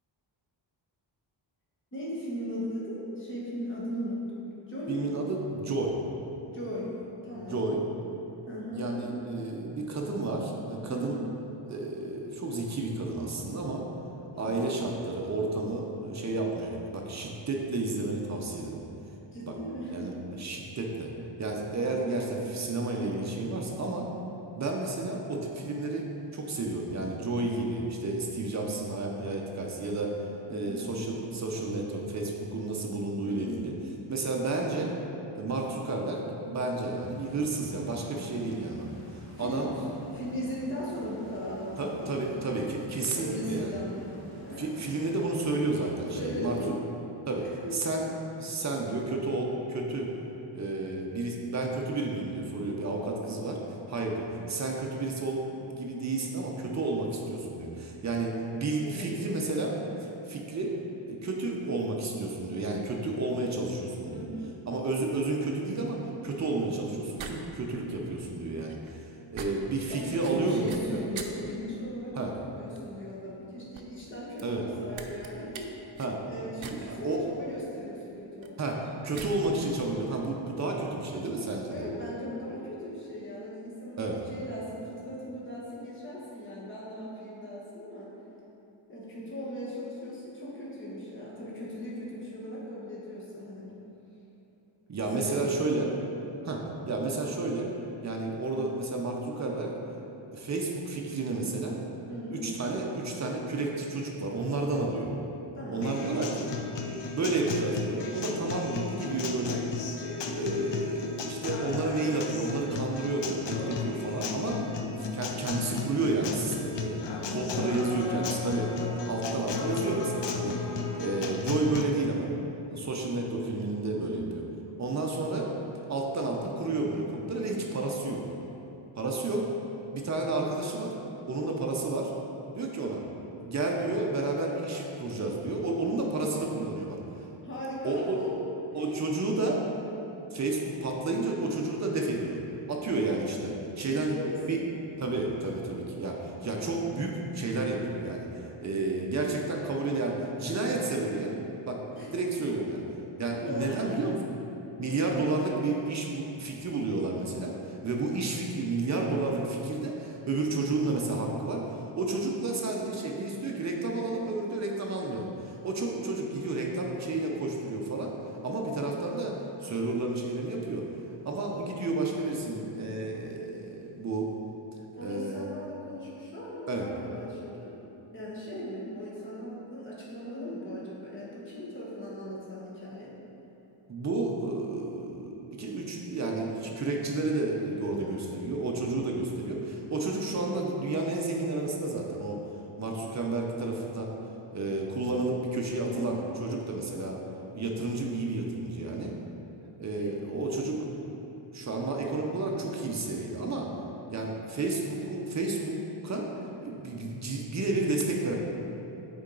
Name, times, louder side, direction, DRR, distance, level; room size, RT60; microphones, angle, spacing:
voice 1, 1.9-5.0 6.5-7.0 7.2-7.6 8.5-8.9 10.9-11.2 14.3-14.7 19.3-20.0 21.8-22.1 30.5-30.9 33.2-33.6 39.3-39.9 40.1-42.8 43.1-44.1 44.4-44.7 46.1-46.8 47.4-47.7 58.8-59.4 64.1-64.5 69.9-75.9 76.2-78.7 81.7-88.1 88.9-93.7 95.1-95.5 95.8-96.0 102.1-102.5 105.5-105.9 110.1-110.4 114.5-114.9 117.1-117.6 123.9-124.2 136.0-136.3 137.4-138.3 143.9-144.6 152.0-152.2 152.5-152.6 153.2-154.0 154.8-155.1 174.9-177.7 178.1-183.2 187.9-188.3 195.7-196.0 200.0-200.1, equal, 25° left, -6 dB, 1.2 m, -38 dB
voice 2, 4.9-6.0 7.5-7.8 8.7-11.2 11.7-13.8 14.4-18.8 19.4-19.5 19.9-21.1 21.4-24.1 24.5-26.1 26.3-30.1 30.5-33.7 34.1-34.9 35.3-38.9 39.4-39.7 41.8-43.8 44.6-46.6 47.3-47.5 47.7-48.1 48.4-50.1 50.5-60.7 61.1-64.2 64.7-71.1 72.1-72.3 74.4-74.6 76.0-76.2 76.9-77.2 78.6-81.7 84.0-84.2 94.9-96.0 96.4-97.7 98.0-99.7 100.3-101.8 102.3-105.1 105.7-106.5 107.1-109.7 110.3-114.6 114.9-117.0 117.3-118.7 119.1-120.6 121.0-122.3 122.7-124.4 124.8-125.5 125.9-128.2 129.0-129.5 129.9-130.9 131.3-132.1 132.5-133.0 133.3-137.0 137.8-138.2 138.7-139.6 140.3-142.4 142.7-144.1 144.5-144.6 145.0-151.4 151.6-151.8 152.1-152.8 153.2-154.3 154.8-168.1 168.4-170.8 171.2-174.3 175.0-175.5 176.7-176.9 183.9-192.4 192.8-194.1 194.5-197.2 197.5-199.1 199.8-201.2 201.5-203.7 204.1-206.3 206.6-208.4, right 2 dB, 35° right, 0 dB, 0.6 m, -31 dB
sound 1, 36.8-46.8, left 1 dB, 45° left, 1.4 m, -47 dB
sound 2, 65.9-81.2, right 6 dB, 75° right, 0.6 m, -47 dB
Acoustic guitar, 105.8-121.8, left 5 dB, 60° left, 0.5 m, -35 dB
7.0 x 4.6 x 3.8 m, 3.0 s
wide cardioid pair, 180°, 47 cm